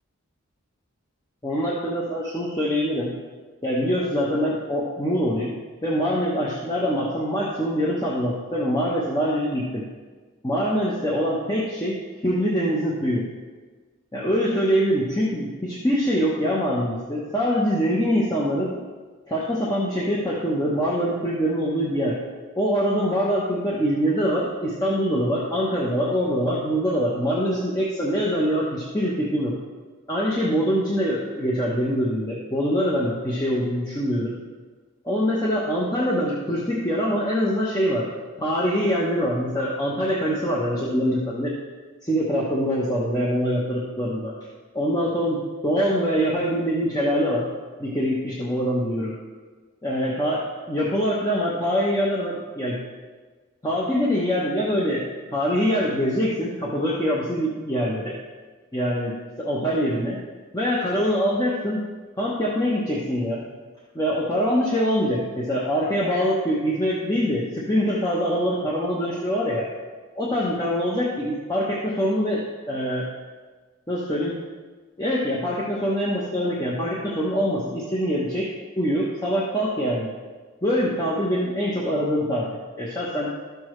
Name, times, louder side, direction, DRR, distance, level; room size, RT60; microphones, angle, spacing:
voice 1, 1.4-3.1 3.6-5.5 5.8-9.8 10.4-11.9 12.2-13.2 14.1-18.7 19.3-22.1 22.6-29.5 30.1-34.3 35.0-38.0 38.4-41.5 42.0-44.3 44.7-47.4 47.8-49.1 49.8-52.8 53.6-55.0 55.3-58.2 58.7-59.1 59.4-60.2 60.5-61.8 62.2-63.4 63.9-69.7 70.2-72.4 72.7-73.0 73.9-74.4 75.0-78.5 78.8-80.1 80.6-82.5 82.8-83.3, equal, 15° left, -5 dB, 1.0 m, -24 dB
12.5 x 6.9 x 3.2 m, 1.4 s
head